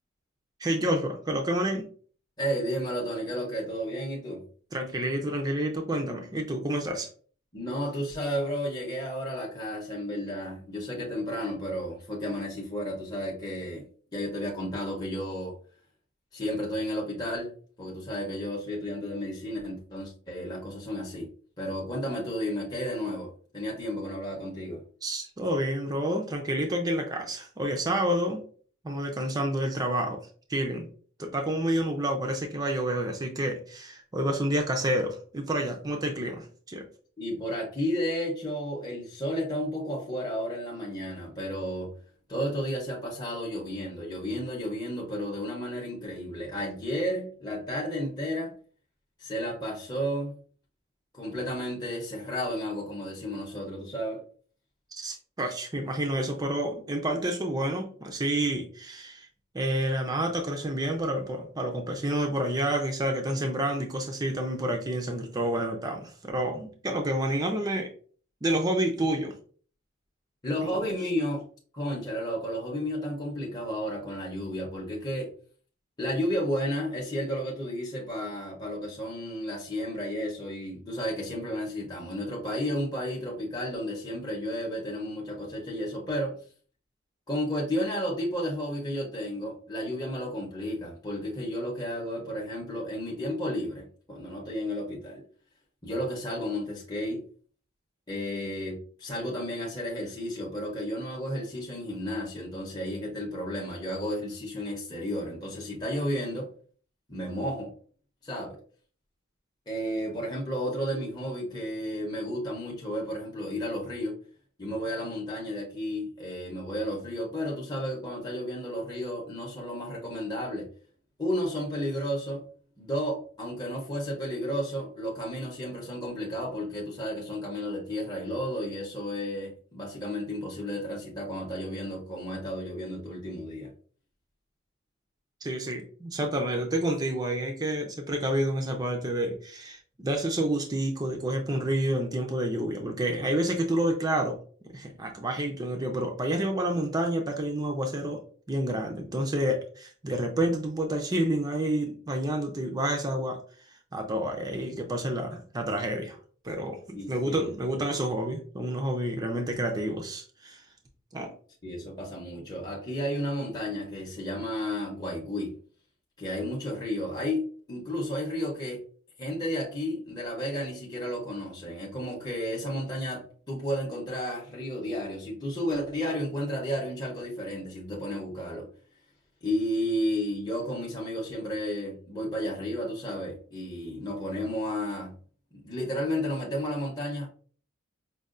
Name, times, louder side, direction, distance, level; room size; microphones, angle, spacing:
voice 1, 0.6-1.8 4.7-7.1 25.0-28.4 28.8-30.2 30.5-30.9 31.2-36.8 54.9-59.3 59.5-67.9 68.4-69.3 135.4-144.4 144.7-148.2 148.5-153.4 153.9-156.2 156.4-160.6 161.1-161.3, right 1 dB, 20° right, 0.5 m, -29 dB
voice 2, 2.4-4.4 7.5-13.8 14.1-15.6 16.3-21.3 21.6-24.8 37.2-41.9 42.3-48.5 49.2-50.4 51.1-54.2 70.4-71.5 71.7-75.3 76.0-86.4 87.3-95.2 95.8-97.2 98.1-106.5 107.1-107.7 108.2-108.6 109.7-114.1 114.6-120.7 121.2-122.5 122.8-133.7 156.9-157.8 161.6-165.6 166.2-168.8 169.2-178.7 179.4-185.1 185.5-187.3, equal, 20° left, 0.7 m, -32 dB
5.3 x 2.2 x 2.5 m
head